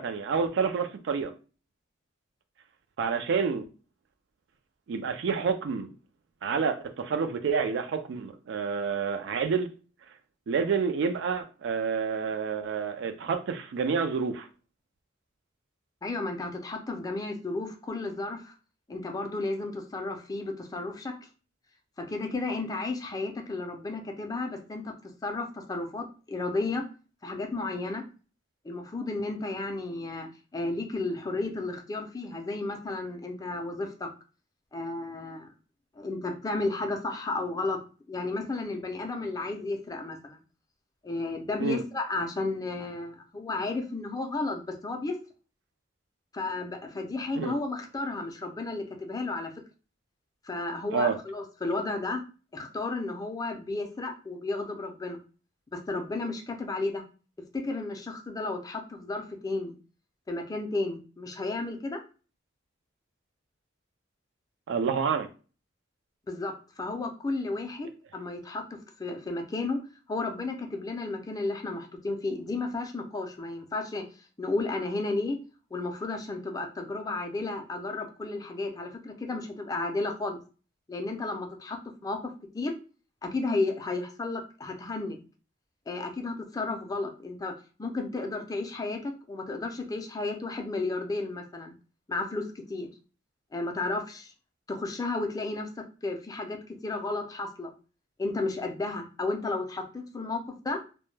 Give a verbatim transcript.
ثانيه او نتصرف بنفس الطريقه. فعلشان يبقى في حكم على التصرف بتاعي ده حكم آه عادل، لازم يبقى آه اتحط في جميع الظروف. ايوه، ما انت هتتحط في جميع الظروف، كل ظرف انت برضو لازم تتصرف فيه بتصرف شكل. فكده كده انت عايش حياتك اللي ربنا كاتبها، بس انت بتتصرف تصرفات اراديه في حاجات معينه المفروض ان انت يعني آه ليك حريه الاختيار فيها. زي مثلا انت وظيفتك، آه انت بتعمل حاجه صح او غلط. يعني مثلا البني ادم اللي عايز يسرق مثلا، آه ده بيسرق عشان آه هو عارف ان هو غلط، بس هو بيسرق. فدي حاجه هو مختارها، مش ربنا اللي كاتبها له على فكره. فهو آه. خلاص في الوضع ده اختار ان هو بيسرق وبيغضب ربنا، بس ربنا مش كاتب عليه ده. تفتكر ان الشخص ده لو اتحط في ظرف تاني في مكان تاني مش هيعمل كده؟ الله اعلم. بالظبط. فهو كل واحد اما يتحط في في مكانه، هو ربنا كاتب لنا المكان اللي احنا محطوطين فيه. دي ما فيهاش نقاش. ما ينفعش نقول انا هنا ليه والمفروض عشان تبقى التجربه عادله اجرب كل الحاجات. على فكره كده مش هتبقى عادله خالص، لان انت لما تتحط في مواقف كتير اكيد هي هيحصل لك هتهنج، اكيد هتتصرف غلط. انت ممكن تقدر تعيش حياتك وما تقدرش تعيش حياه واحد ملياردير مثلا معاه فلوس كتير، ما تعرفش تخشها وتلاقي نفسك في حاجات كتيره غلط حاصله انت مش قدها. او انت لو اتحطيت في الموقف ده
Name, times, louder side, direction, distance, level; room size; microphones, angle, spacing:
voice 1, 0.0-1.3 3.0-3.6 4.9-5.9 6.4-9.7 10.5-14.5 41.6-41.8 47.4-47.5 50.9-51.2 64.7-65.3, right 5 dB, 65° right, 0.3 m, -28 dB
voice 2, 16.0-18.5 18.9-21.2 22.0-24.9 25.2-26.8 27.2-28.0 28.6-34.1 34.7-35.5 36.0-40.4 41.0-45.2 46.3-49.5 50.4-52.2 52.5-55.2 55.7-57.0 57.5-59.7 60.3-62.0 66.3-68.6 69.0-69.8 70.1-74.0 74.4-75.4 75.7-80.4 80.9-82.2 82.5-82.7 83.2-85.2 85.9-87.5 87.8-91.7 92.1-92.9 93.5-94.3 94.7-95.7 96.0-96.6 96.8-97.7 98.2-100.8, left 3 dB, 20° left, 0.4 m, -33 dB
2.1 x 2.1 x 3.1 m
head